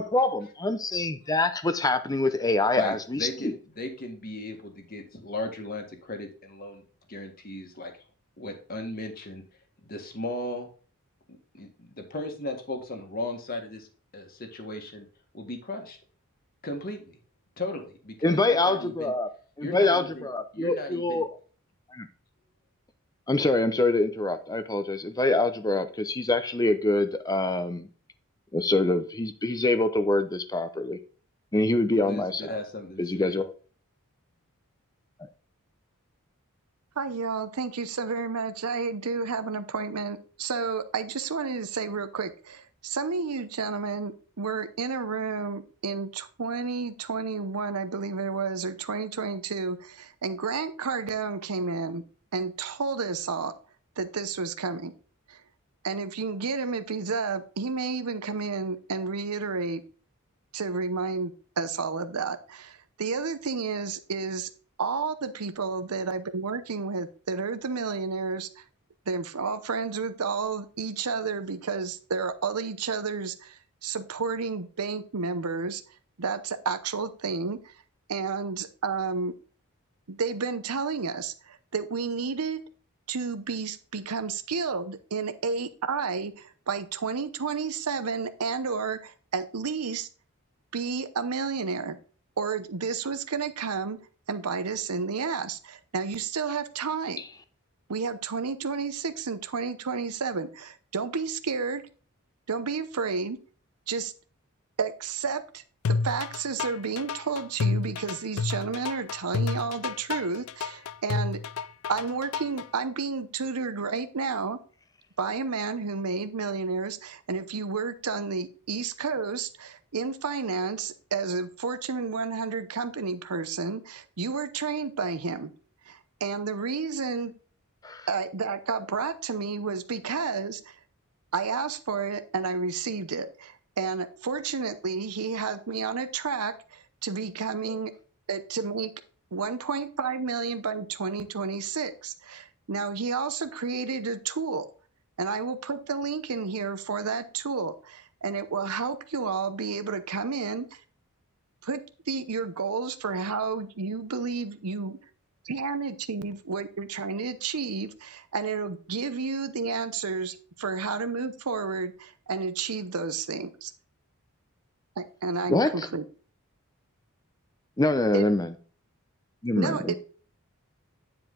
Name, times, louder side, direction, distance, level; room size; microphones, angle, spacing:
voice 1, 0.0-3.5 18.2-19.3 19.6-21.3 21.9-22.1 23.3-27.9 28.5-31.0 31.5-32.5 33.0-33.5 127.8-128.1 165.5-165.9 167.8-168.5 169.4-169.9, left 2 dB, 15° left, 0.6 m, -25 dB
voice 2, 2.8-6.7 7.1-7.9 8.4-9.4 9.8-10.7 11.6-13.9 14.1-15.1 15.3-16.0 16.6-17.2 17.6-19.1 19.6-20.3 20.5-21.2 32.0-33.4, left 1 dB, 40° left, 1.7 m, -36 dB
voice 3, 37.0-52.0 52.3-53.5 54.0-54.9 55.3-55.4 55.8-59.8 60.5-64.5 64.8-68.6 69.1-75.8 76.2-77.6 78.1-79.3 80.1-82.6 83.1-90.1 90.7-92.0 92.4-94.0 94.3-97.2 97.9-101.8 102.5-103.4 103.9-104.1 104.8-111.4 111.9-114.6 115.2-125.5 125.9-127.3 128.1-130.7 131.3-137.9 138.3-138.9 139.3-144.7 145.2-150.7 151.6-155.0 155.5-163.7 165.0-166.0 168.1-168.3 169.6-169.9, right 5 dB, 85° right, 0.8 m, -31 dB
sound 1, 105.8-112.7, left 4 dB, 70° left, 0.4 m, -30 dB
9.7 x 4.8 x 3.8 m
head